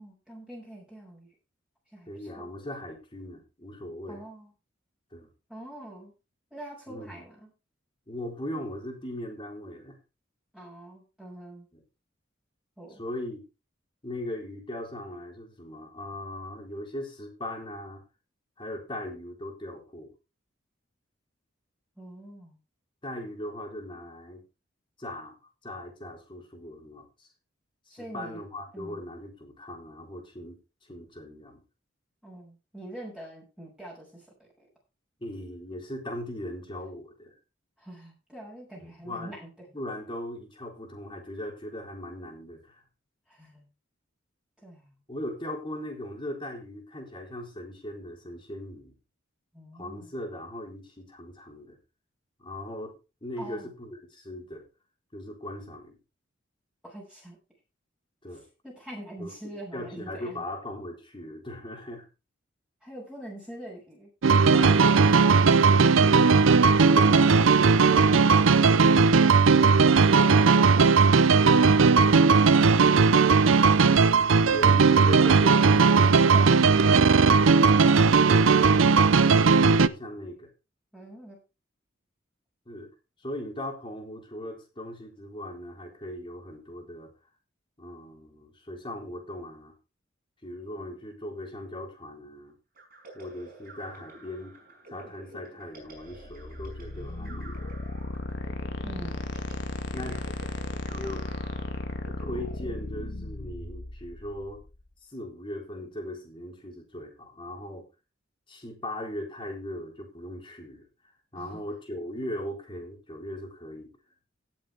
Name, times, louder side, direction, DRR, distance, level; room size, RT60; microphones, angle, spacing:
voice 1, 0.0-1.3 1.9-2.5 4.1-4.5 5.5-6.1 6.5-7.5 10.5-11.7 12.8-13.0 22.0-22.6 27.9-28.4 28.7-29.0 32.2-34.5 37.8-39.7 43.3-43.7 44.6-45.0 49.5-50.1 53.4-53.7 56.8-57.4 58.3-60.4 62.8-64.1 80.9-81.4 98.8-99.3 100.0-100.1 111.4-111.6, right 1 dB, 5° right, -5 dB, 5.9 m, -44 dB
voice 2, 2.1-4.2 5.1-5.3 6.9-7.2 8.1-10.0 11.7-11.8 13.0-13.4 14.0-18.0 18.6-20.1 23.0-24.4 25.0-25.4 25.6-27.3 27.9-30.6 30.9-31.6 35.2-37.4 38.8-39.3 39.7-42.8 45.1-48.9 49.7-51.8 52.4-54.6 55.1-56.0 58.2-58.5 59.2-62.1 64.5-65.2 65.5-66.6 66.9-68.5 74.4-76.1 78.3-79.1 79.7-80.5 82.7-82.9 83.2-87.1 87.8-89.7 90.4-92.5 93.1-94.6 94.9-97.8 99.9-100.2 100.9-101.3 102.2-104.6 105.1-107.9 108.5-110.9 111.3-113.9, left 1 dB, 25° left, 2 dB, 3.9 m, -39 dB
sound 1, 64.2-79.9, right 5 dB, 90° right, 0.6 m, -18 dB
sound 2, 92.7-103.3, right 2 dB, 50° right, 6.0 m, -50 dB
sound 3, 96.0-104.8, left 2 dB, 60° left, 1.7 m, -36 dB
18.0 x 7.3 x 3.5 m, 0.29 s
head